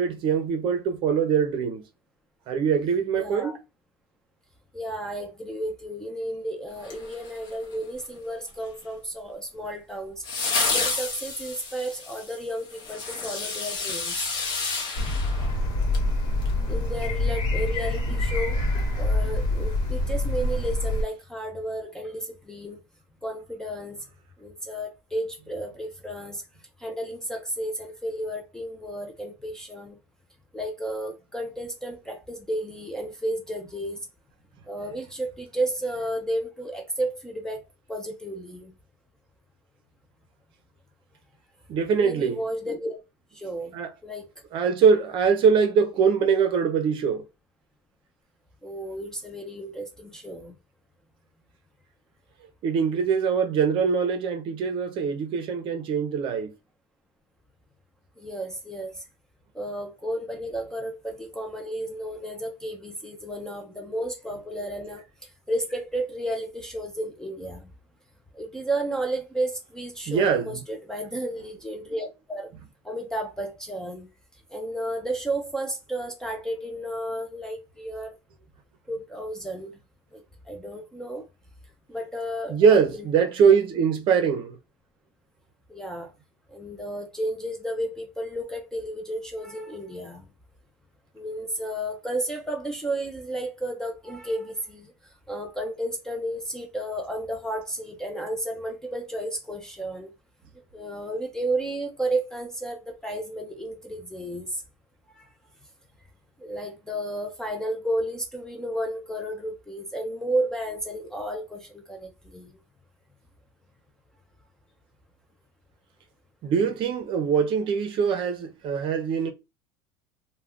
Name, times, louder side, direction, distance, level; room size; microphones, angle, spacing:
voice 1, 0.0-1.8 2.5-3.5 41.7-42.4 43.7-43.9 44.5-47.2 52.6-56.5 70.1-70.6 82.5-84.6 116.4-119.3, right 6 dB, 45° right, 0.6 m, -23 dB
voice 2, 3.2-3.6 4.7-14.3 16.7-18.6 19.0-22.8 23.2-24.0 24.4-26.4 26.8-30.0 30.5-34.0 34.7-38.7 42.0-43.0 43.3-43.7 44.0-44.2 48.6-50.6 58.2-59.0 59.5-65.0 65.5-67.7 68.3-72.5 72.8-74.1 74.5-78.2 78.9-79.7 80.1-80.2 80.5-81.3 81.9-82.6 82.9-83.1 85.7-86.1 86.5-90.3 91.1-94.9 95.3-100.1 100.7-104.6 105.1-105.3 106.4-112.5, right 1 dB, 5° left, 0.5 m, -32 dB
sound 1, 6.8-7.7 10.2-16.1 16.4-16.5, left 4 dB, 35° left, 0.8 m, -30 dB
sound 2, 14.9-21.0, left 1 dB, 60° left, 1.1 m, -25 dB
2.2 x 2.2 x 3.5 m
supercardioid pair, 135°, 12 cm